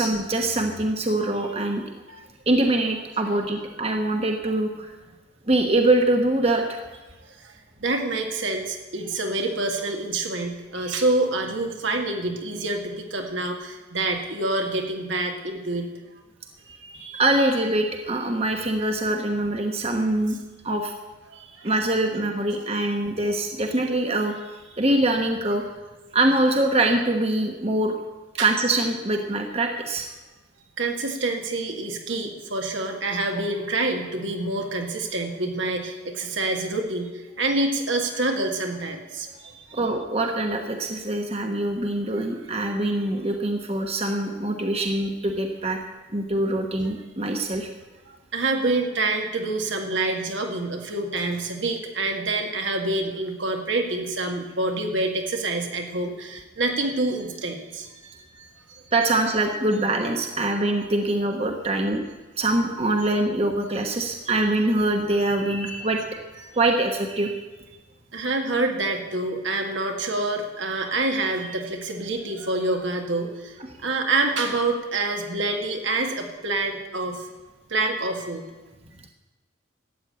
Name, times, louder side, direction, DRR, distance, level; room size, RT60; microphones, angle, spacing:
voice 1, 0.0-1.8 2.5-4.9 5.5-6.8 10.8-11.0 17.2-20.4 20.6-20.9 21.6-25.6 26.1-27.9 28.4-30.0 39.7-45.8 46.1-47.7 58.9-62.0 62.4-66.0 66.5-67.4, right 2 dB, 30° right, 3 dB, 1.2 m, -24 dB
voice 2, 7.8-15.9 16.8-17.2 21.3-21.7 28.4-28.5 30.8-39.8 48.3-58.8 66.4-66.5 68.1-73.5 73.8-77.3 77.7-78.4, right 2 dB, 75° right, 2 dB, 2.0 m, -27 dB
13.5 x 8.5 x 9.0 m, 1.2 s
head